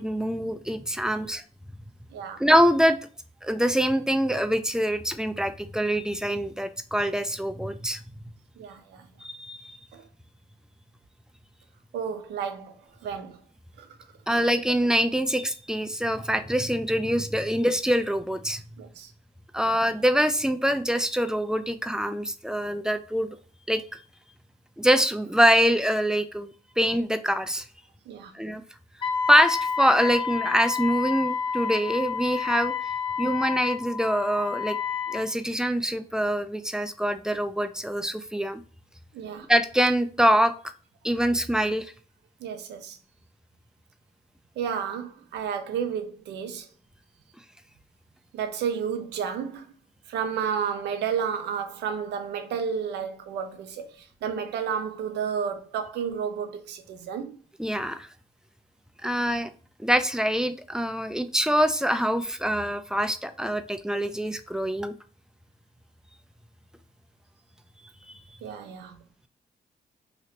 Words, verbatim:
move its arms. Yeah. Now that the same thing which uh, it's been practically designed, that's called as robots. Yeah, yeah, yeah. Oh, like when? Uh, like in nineteen sixties, uh, factories introduced uh, industrial robots. Yes. Uh, they were simple, just uh, robotic arms uh, that would like just while uh, like paint the cars. Yeah. Enough. Fast for like as moving today, we have humanized uh, like uh, citizenship, uh, which has got the robots uh, Sophia Yeah. that can talk, even smile. Yes, yes. Yeah, I agree with this. That's a huge jump from a metal uh, from the metal, like what we say, the metal arm to the talking robotic citizen. Yeah. Uh, that's right. Uh, it shows how f- uh, fast uh, technology is growing. Yeah, yeah.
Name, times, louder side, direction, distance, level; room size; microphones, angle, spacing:
voice 1, 0.0-1.4 2.4-3.0 3.4-8.0 9.2-9.8 14.3-18.6 19.5-23.4 23.7-24.0 24.8-27.6 28.3-28.6 29.3-32.7 33.2-34.8 35.1-38.6 39.5-40.5 41.0-41.9 57.6-58.1 59.0-59.5 59.8-64.9, equal, 5° right, 0.3 m, -24 dB
voice 2, 2.1-2.4 8.6-9.1 9.9-10.0 11.9-12.8 13.0-13.4 13.8-13.9 14.3-14.4 16.2-16.3 18.8-19.1 19.7-19.8 28.1-28.3 39.1-39.5 42.4-43.0 44.6-46.7 48.3-49.7 50.1-57.4 68.4-69.0, right 7 dB, 85° right, 0.5 m, -32 dB
Wind instrument woodwind instrument, 29.0-35.3, left 6 dB, 30° left, 0.6 m, -29 dB
2.9 x 2.8 x 3.2 m
cardioid pair, 65°, 17 cm